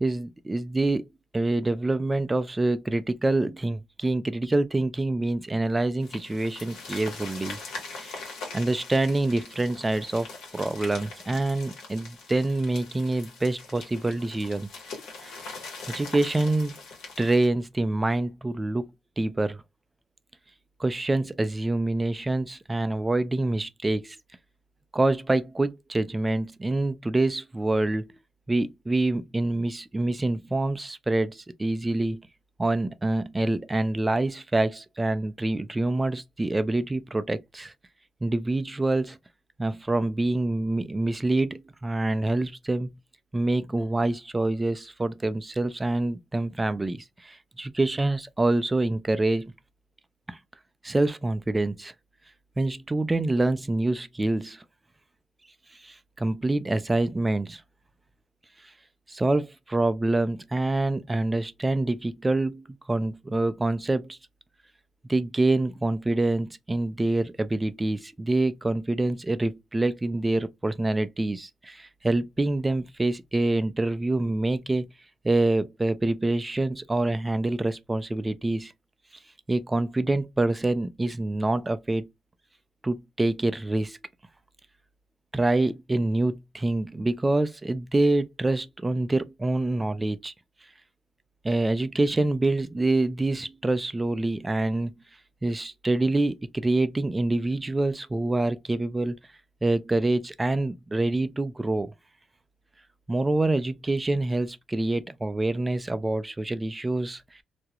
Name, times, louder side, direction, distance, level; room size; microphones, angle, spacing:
voice 1, 0.0-1.1 1.3-7.6 7.9-8.2 8.5-14.7 15.2-15.3 15.9-16.7 17.2-18.9 19.2-19.6 20.8-24.2 24.9-28.1 28.5-32.2 32.6-37.7 38.2-39.2 39.6-42.9 43.3-49.5 50.3-50.4 50.8-51.9 52.6-54.6 55.8-57.6 58.6-58.7 59.1-64.2 65.1-74.9 75.2-78.7 79.5-82.1 82.8-84.0 85.3-90.3 91.4-94.9 95.4-99.2 99.6-101.9 103.1-107.4, right 2 dB, 15° right, 0.4 m, -26 dB
sound 1, 6.0-17.5, left 3 dB, 80° left, 1.0 m, -42 dB
2.3 x 2.1 x 2.8 m
cardioid pair, 90°, 0 cm